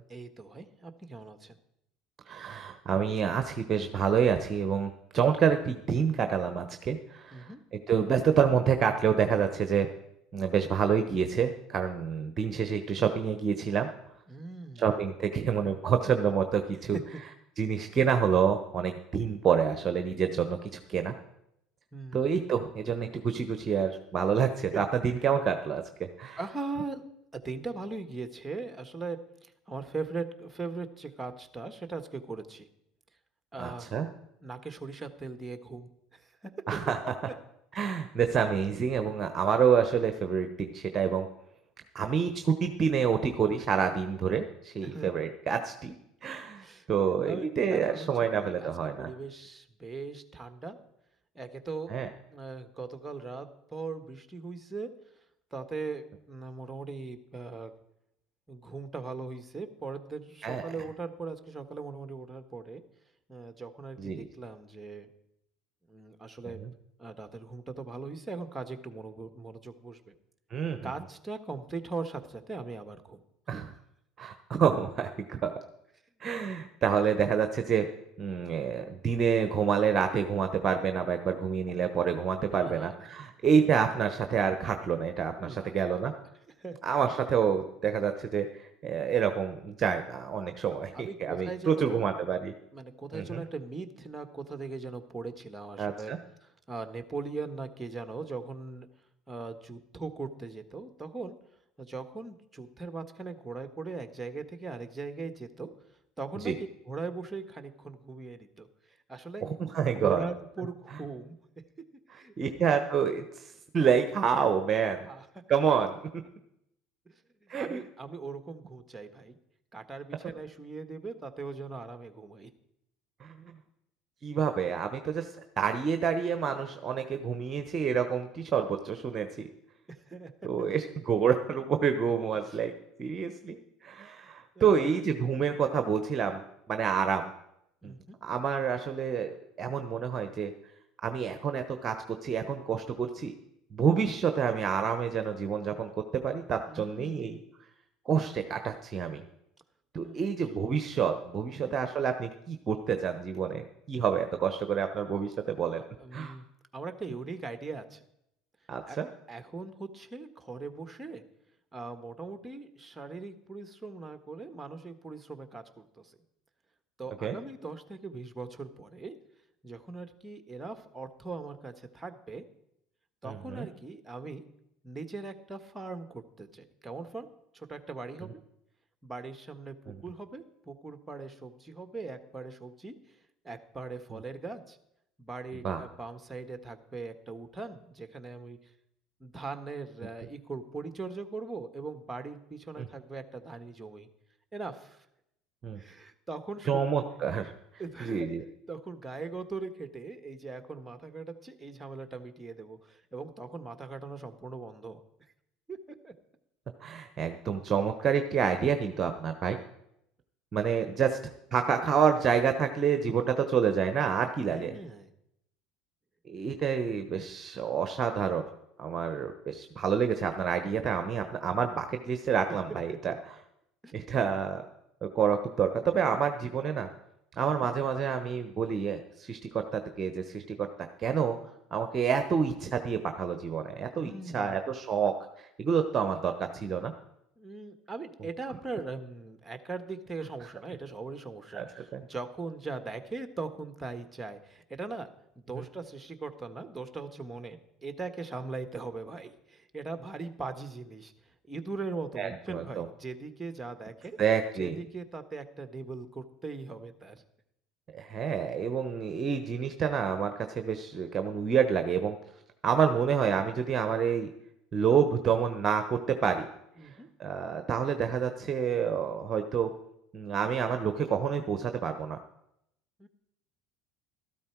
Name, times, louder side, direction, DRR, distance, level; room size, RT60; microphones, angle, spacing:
voice 1, 0.1-1.6 7.3-7.6 14.3-14.8 16.9-17.0 21.9-22.3 26.4-27.0 27.3-32.7 33.5-33.9 34.4-36.5 44.8-45.1 46.6-46.9 47.3-48.1 48.3-48.7 49.0-50.8 51.3-51.9 52.3-54.9 55.5-57.7 58.5-62.8 63.3-65.1 65.9-66.6 67.0-70.1 70.8-73.2 82.4-83.3 85.4-85.8 86.6-87.1 90.9-92.0 92.7-96.1 96.4-98.9 99.3-101.4 101.8-105.7 106.2-106.5 106.9-108.7 109.1-109.4 109.9-111.4 112.1-112.5 115.1-115.3 117.0-117.1 117.4-119.4 119.7-122.5 129.9-130.3 130.6-130.7 134.0-134.1 134.5-134.9 137.8-138.2 146.7-147.4 150.0-150.2 151.5-151.8 155.8-156.4 156.7-158.0 158.9-159.0 159.3-161.2 161.7-166.1 167.0-169.2 169.6-172.4 173.2-174.4 174.8-177.3 177.5-178.4 179.0-179.7 180.0-182.9 183.4-184.8 185.2-188.6 189.2-194.1 194.5-195.0 195.8-196.9 197.8-198.3 198.7-205.0 205.7-205.8 206.0-206.1 214.5-215.1 222.7-223.1 223.8-224.3 227.6-227.7 233.9-234.6 237.4-245.1 245.3-251.1 251.5-254.2 254.6-257.2 266.8-267.1 273.0-273.1, right 4 dB, 15° right, 8 dB, 1.5 m, -40 dB
voice 2, 2.3-9.9 10.3-13.9 14.8-17.0 17.6-21.1 22.1-26.4 33.6-34.1 36.7-37.0 37.7-41.3 41.9-46.0 46.2-49.1 51.9-52.1 60.4-60.7 64.0-64.3 66.6-66.7 70.5-70.9 73.5-73.7 74.2-75.5 76.2-77.9 78.2-86.1 86.8-92.5 93.1-93.4 95.8-96.2 106.4-106.5 109.4-110.2 112.4-115.0 115.5-116.2 117.5-117.8 120.2-120.3 123.2-123.3 124.2-125.3 125.6-129.5 130.4-132.7 133.0-137.3 137.8-137.9 138.2-140.5 141.0-143.3 143.7-147.4 148.0-149.2 149.9-155.8 156.1-156.4 158.7-159.1 167.2-167.4 173.2-173.7 179.9-180.0 185.6-185.8 192.8-192.9 195.6-195.8 196.7-197.5 198.0-198.4 206.8-209.6 210.5-211.2 211.5-214.8 216.3-218.4 218.8-223.1 223.9-224.6 225.0-226.9 227.4-230.7 231.0-231.4 231.7-236.9 241.5-242.0 245.6-245.7 252.2-252.9 254.2-254.8 257.9-262.2 262.6-264.3 264.7-266.5 267.2-269.7 270.1-272.2, right 7 dB, 40° right, 7 dB, 1.0 m, -28 dB
13.5 x 12.5 x 4.6 m, 0.78 s
hypercardioid pair, 80°, 0 cm